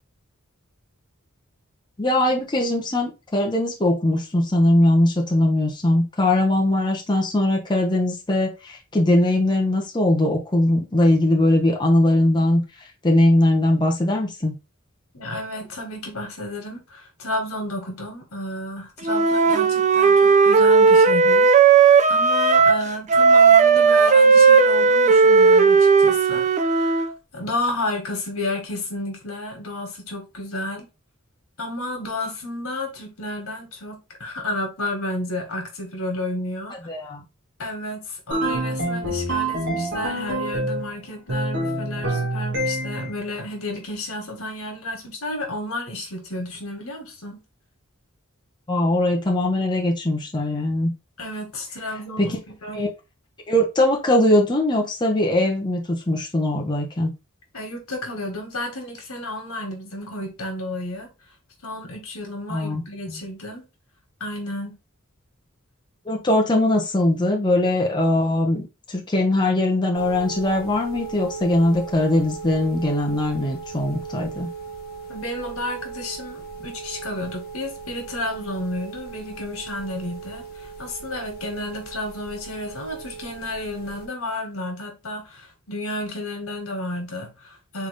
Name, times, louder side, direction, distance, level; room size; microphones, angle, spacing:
voice 1, 2.0-12.6 13.0-14.5 36.9-37.2 48.7-50.9 52.2-52.3 52.7-52.9 53.5-57.1 62.5-63.2 66.1-74.5, left 1 dB, 20° left, 0.8 m, -20 dB
voice 2, 15.1-27.1 27.3-30.9 31.6-36.7 37.6-47.4 51.2-52.8 57.5-61.1 61.6-63.6 64.2-64.8 75.1-87.9, left 1 dB, 90° left, 1.7 m, -32 dB
Wind instrument woodwind instrument, 19.0-22.8 23.1-27.1, right 5 dB, 35° right, 0.4 m, -15 dB
sound 1, 38.3-40.9 41.3-43.2, right 1 dB, 60° right, 1.8 m, -26 dB
sound 2, 69.9-84.1, right 4 dB, 45° left, 1.1 m, -37 dB
3.9 x 3.4 x 3.3 m
head